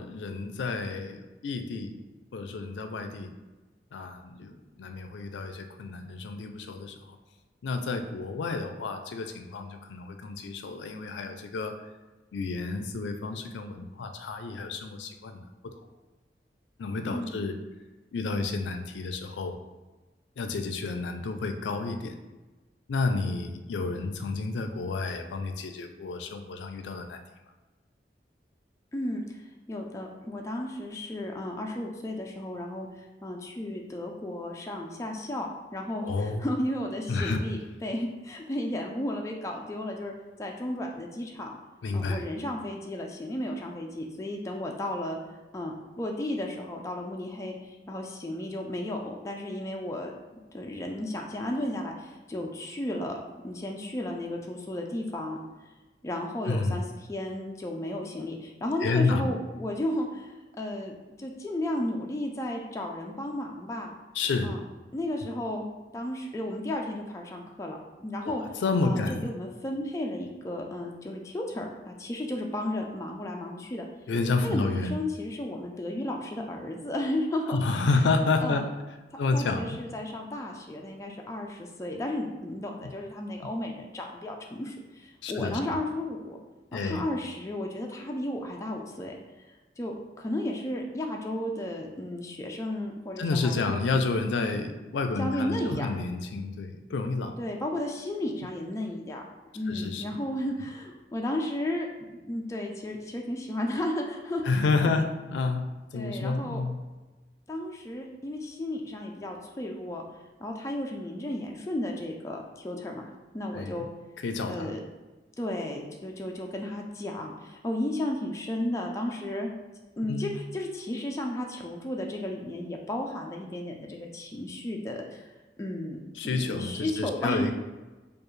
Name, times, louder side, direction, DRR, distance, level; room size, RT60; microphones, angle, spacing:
voice 1, 0.0-2.0 2.3-3.3 3.9-4.5 4.8-7.2 7.6-11.8 12.3-15.7 16.8-17.6 18.1-19.6 20.4-22.2 22.9-27.2 36.0-36.4 37.1-37.5 41.8-42.2 56.5-56.8 58.8-59.2 64.1-64.6 68.2-68.4 68.6-69.3 74.1-74.9 77.5-78.7 79.2-79.6 85.2-85.8 86.7-87.0 93.2-97.4 99.7-100.0 104.5-106.8 113.5-113.7 114.2-114.7 120.0-120.3 126.2-127.5, left 3 dB, 90° left, 7 dB, 0.4 m, -30 dB
voice 2, 28.9-29.4 29.7-40.1 40.4-41.6 41.9-45.2 45.5-50.1 50.5-53.2 53.4-55.4 56.0-63.9 64.4-64.6 64.9-65.7 65.9-68.4 68.8-73.8 74.4-77.6 78.4-78.6 79.1-86.4 86.7-89.2 89.8-93.8 95.2-95.9 97.4-99.2 99.5-101.9 102.3-104.4 104.8-105.0 105.9-106.6 107.5-110.0 110.4-113.9 114.5-114.8 115.4-119.5 120.0-125.3 125.6-127.5, left 1 dB, 15° left, 0 dB, 0.3 m, -33 dB
4.5 x 2.4 x 3.1 m, 1.2 s
head